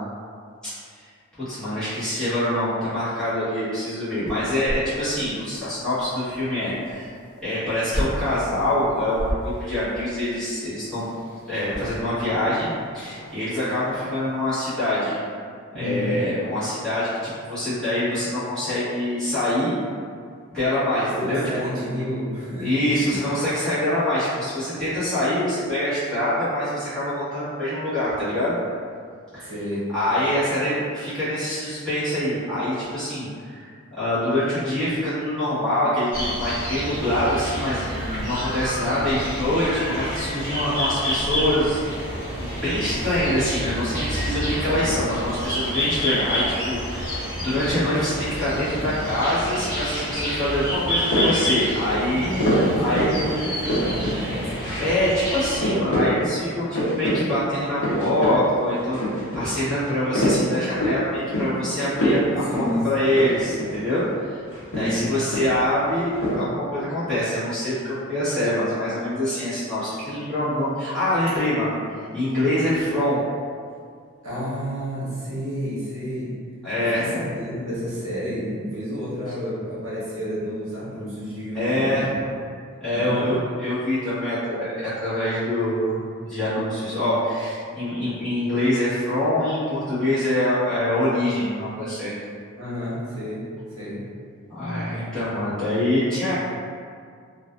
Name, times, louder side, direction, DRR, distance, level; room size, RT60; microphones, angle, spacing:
voice 1, 1.4-7.1 7.4-11.1 11.4-15.2 15.7-19.7 20.5-21.7 22.6-28.6 29.3-29.5 29.9-33.7 34.0-37.8 38.2-47.1 47.4-53.1 54.8-59.0 59.3-62.2 62.5-64.4 64.7-73.2 76.6-77.1 81.5-82.1 82.8-92.2 94.5-96.3, left 1 dB, 5° left, -16 dB, 1.0 m, -25 dB
sound 1, 4.2-14.6, equal, 20° right, 0.8 m, -35 dB
voice 2, 15.7-16.1 21.1-22.7 23.0-23.1 29.4-29.8 37.9-38.3 44.7-45.1 52.1-54.7 61.8-61.9 62.5-62.8 63.2-63.3 64.7-65.1 74.2-76.3 76.8-82.3 82.9-83.3 92.6-93.4 93.7-94.0, equal, 65° right, -10 dB, 0.9 m, -30 dB
sound 2, 36.1-55.6, equal, 40° left, 1.0 m, -28 dB
sound 3, 50.9-51.5 52.4-53.2 53.5-54.2 54.6-54.9 55.2-55.3 55.6-56.1 56.5-57.2 57.5-58.4 58.7-59.4 59.9-61.0 61.3-61.6 61.9-62.3 62.5-62.7 63.0-63.8 64.5-65.7 65.9-66.4, equal, 80° left, 0.7 m, -24 dB
2.4 x 2.3 x 2.3 m, 2.2 s
head